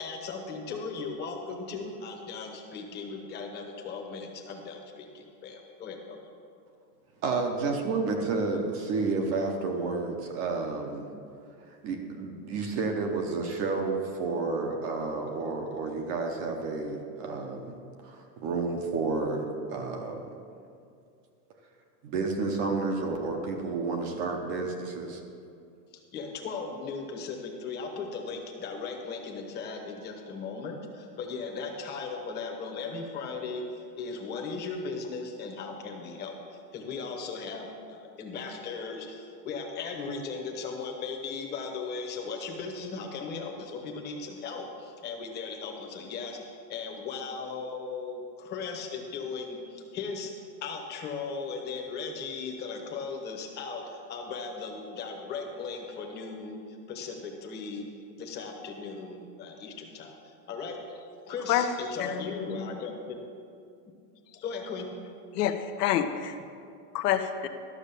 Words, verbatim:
add something to it, you're welcome to. I'm done speaking. We've got another twelve minutes. I'm done speaking, family. Go ahead, brother. Uh, just wanted to see if afterwards, um, you, you said it was a show for, uh, or, or you guys have a um, room for uh, business owners or, or people who want to start businesses? Yeah, twelve noon Pacific three. I'll put the link, direct link in the chat in just a moment. But yeah, that title for that room every Friday is "What is your business and how can we help?" Because we also have uh, investors. We have everything that someone may need, by the way. So what's your business and how can we help? Because some people need some help, and we're there to help them. So yes, and while Chris is doing his outro and then Reggie is going to close us out, I'll grab the direct link for noon Pacific three this afternoon, uh, Eastern time. All right, Chris, it's on Question. you. Well, I got, you know, go ahead, Queen. Yes, thanks. Question.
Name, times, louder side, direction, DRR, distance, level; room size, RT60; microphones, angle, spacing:
voice 1, 0.0-6.2 26.1-36.4 36.7-50.3 50.6-57.8 58.2-60.8 61.3-63.2 64.4-64.9, left 4 dB, 20° left, 1 dB, 1.0 m, -37 dB
voice 2, 7.2-11.1 11.8-17.8 18.0-20.2 22.0-25.2, right 3 dB, 30° right, 3 dB, 0.8 m, -30 dB
voice 3, 62.0-62.7 65.3-66.4 66.9-67.5, left 10 dB, 70° left, 8 dB, 0.9 m, -28 dB
12.5 x 6.3 x 6.8 m, 2.4 s
supercardioid pair, 170°, 49 cm